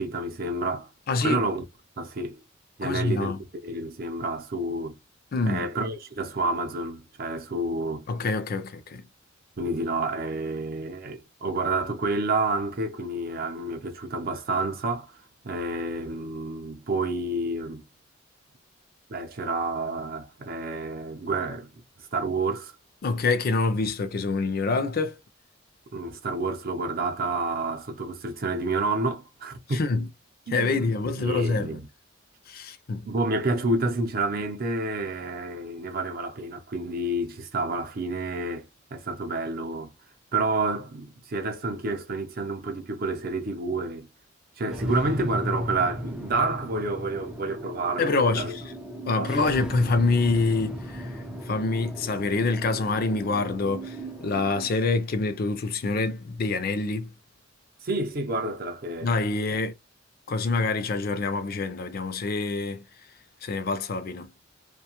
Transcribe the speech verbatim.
mi sembra. Ah Quello sì? l'ho guardata, sì. Gli Come si Anelli del chiama? Potere, mi sembra, su... Eh, Mm, però è uscita su Amazon, cioè su... ok, ok, ok, ok. Quindi di là, eh, ho guardato quella anche, quindi eh, mi è piaciuta abbastanza. Ehm, poi, beh, c'era eh, Guerra- Star Wars. Ok, che non ho visto perché sono un ignorante. Mm, Star Wars l'ho guardata sotto costrizione di mio nonno. Eh, vedi, a volte però serve. E, boh, mi è piaciuta sinceramente, eh, ne valeva la pena, quindi ci stava alla fine, è stato bello. Però sì, adesso anch'io sto iniziando un po' di più con le serie T V e cioè, sicuramente guarderò quella Dark, voglio, voglio, voglio E provarla. provaci. Dark. Allora, provaci e poi fammi, fammi sapere. Io del caso magari mi guardo la serie che mi hai detto tu sul Signore degli Anelli. Sì, sì, guardatela che... Dai, e così magari ci aggiorniamo a vicenda, vediamo se se ne è valsa la pena.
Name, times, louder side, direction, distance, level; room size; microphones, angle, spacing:
voice 1, 0.0-0.9 1.2-1.6 2.0-2.4 2.8-5.0 5.5-8.1 9.6-15.2 15.4-17.8 19.1-21.7 22.0-22.7 25.9-29.8 30.5-30.9 31.2-31.9 33.1-38.7 38.9-39.9 40.3-44.1 44.6-48.5 49.2-49.3 57.8-59.1, right 2 dB, 50° right, 0.6 m, -29 dB
voice 2, 1.1-1.4 2.8-3.4 5.3-5.7 8.1-9.1 23.0-25.2 29.7-30.1 30.5-31.8 32.5-33.1 48.0-48.6 49.1-57.1 59.0-59.7 60.3-62.8 63.4-64.3, left 3 dB, 50° left, 0.4 m, -26 dB
sound 1, 44.7-54.7, equal, 5° right, 0.5 m, -36 dB
2.6 x 2.2 x 2.9 m
head